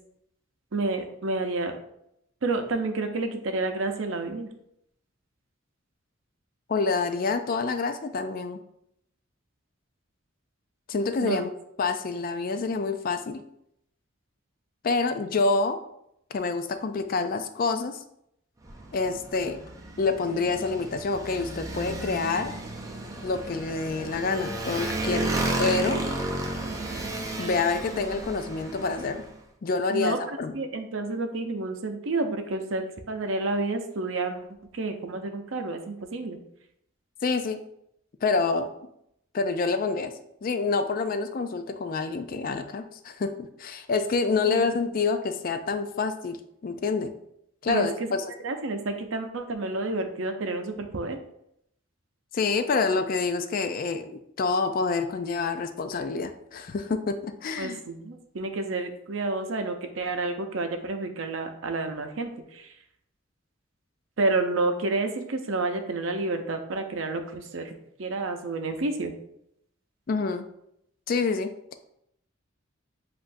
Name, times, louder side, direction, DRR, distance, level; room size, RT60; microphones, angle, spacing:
voice 1, 0.7-1.8 2.4-4.5 11.2-11.4 29.9-30.2 30.5-34.5 34.7-36.4 44.4-44.6 47.7-48.1 48.4-51.2 57.6-62.7 64.2-67.7 68.0-69.1, right 3 dB, 80° right, 6 dB, 0.6 m, -29 dB
voice 2, 6.7-8.6 10.9-11.5 11.8-13.4 14.8-15.8 16.3-18.0 18.9-19.6 20.0-22.5 23.2-25.3 25.6-26.0 27.4-29.3 29.6-30.5 37.2-37.6 38.2-38.7 39.3-40.1 40.4-47.1 47.6-48.2 52.3-57.8 70.1-70.5 71.1-71.5, left 4 dB, 45° left, 9 dB, 0.4 m, -27 dB
Motorcycle, 18.6-29.3, right 2 dB, 15° right, 0.5 m, -33 dB
7.4 x 2.5 x 2.6 m, 0.76 s
head